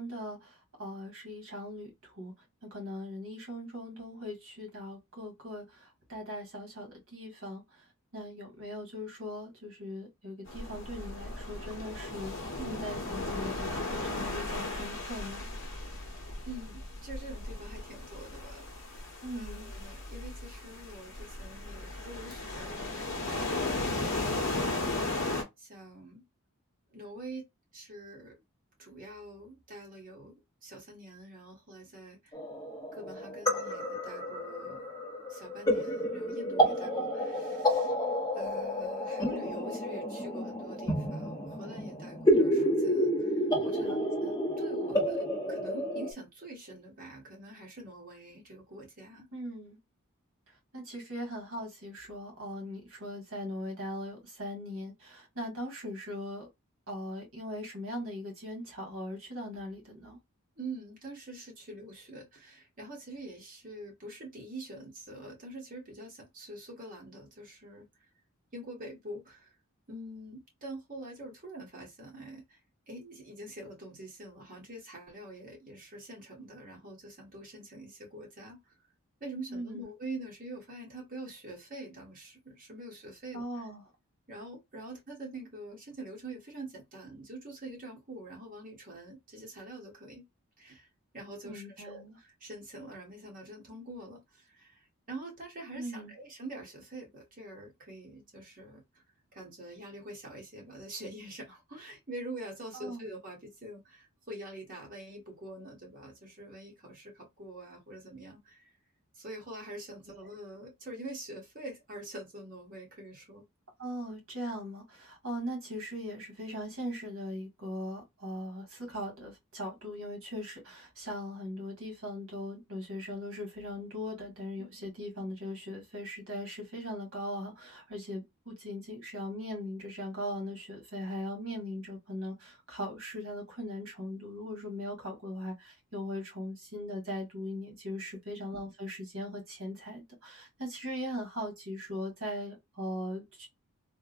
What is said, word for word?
的呃是一场旅途，那可能人的一生中都会去到各个大大小小的地方。那有没有就是说，就是有一个地方对你来说真的是印在心中的，就是非常非常深刻呢？嗯，就这种地方还挺多的吧。嗯，因为其实我之前有过一时间，像挪威是主要待了有小三年，然后后来在哥本哈根也待过小半年，然后印度也待过，呃，还有旅游，其实也去过很多地方，荷兰也待过一段时间。我觉得对我可能影响最深的吧，可能还是挪威这个国家。嗯。那其实也很好奇说，哦，你说在挪威待了有三年，那当时是呃因为什么样的一个机缘巧合而去到那里的呢？嗯，当时是去留学，然后其实也是不是第一选择，当时其实比较想去苏格兰的，就是英国北部。嗯，但后来就是突然发现，哎哎，已经写了动机信了，好像这些材料也也是现成的，然后就想多申请一些国家。为什么选择挪嗯，威呢？是因为我发现它不要学费，当时是没有学费的。哦，然后，然后它的那个申请流程也非常简单，你就注册一个账户，然后往里传这些材料就可以。然后就明顺手白了。申请了，然后没想到真的通过了。然后当时还是想着，嗯。哎，省点儿学费吧，这样儿可以就是感觉压力会小一些吧，在学业上。因为如果要交学费哦，的话，毕竟会压力大，万一不过呢，对吧？就是万一考试考不过啊，或者怎么样。所以后来还是选择了，就是因为学费而选择挪威，可以说。哦，这样吗？哦，那其实也是非常现实的一个呃思考的角度，因为确实像很多地方都留学生都是非常多的，但是有些地方的这个学费实在是非常的高昂，而且不仅仅是要面临着这样高昂的学费，还要面临着可能考试它的困难程度。如果说没有考过的话，又会重新的再读一年，其实是非常浪费时间和钱财的。那其实也很好奇说在，呃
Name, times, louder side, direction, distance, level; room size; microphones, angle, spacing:
voice 1, 0.0-2.3 2.6-7.8 8.1-12.4 12.7-15.5 19.2-19.7 42.6-42.7 43.8-44.4 49.3-49.8 50.7-56.5 56.9-60.2 79.5-79.9 83.3-83.8 91.4-92.2 95.7-96.1 102.7-103.1 113.8-143.5, left 1 dB, 60° right, 1.7 m, -40 dB
sound 1, 10.5-25.4, left 2 dB, 55° left, 0.9 m, -36 dB
voice 2, 12.6-12.9 16.1-18.7 19.3-25.1 25.6-26.2 26.9-27.4 27.7-28.4 28.8-32.4 32.9-34.8 35.3-37.9 38.3-43.9 44.6-49.3 60.6-67.9 68.5-69.5 69.9-72.6 72.9-78.6 79.2-83.6 84.3-90.2 90.6-90.9 91.1-99.0 99.3-108.7 109.1-113.4 124.6-124.9, right 1 dB, 40° right, 1.3 m, -45 dB
sound 2, 32.3-46.1, equal, 15° left, 0.7 m, -30 dB
3.5 x 2.1 x 2.4 m
head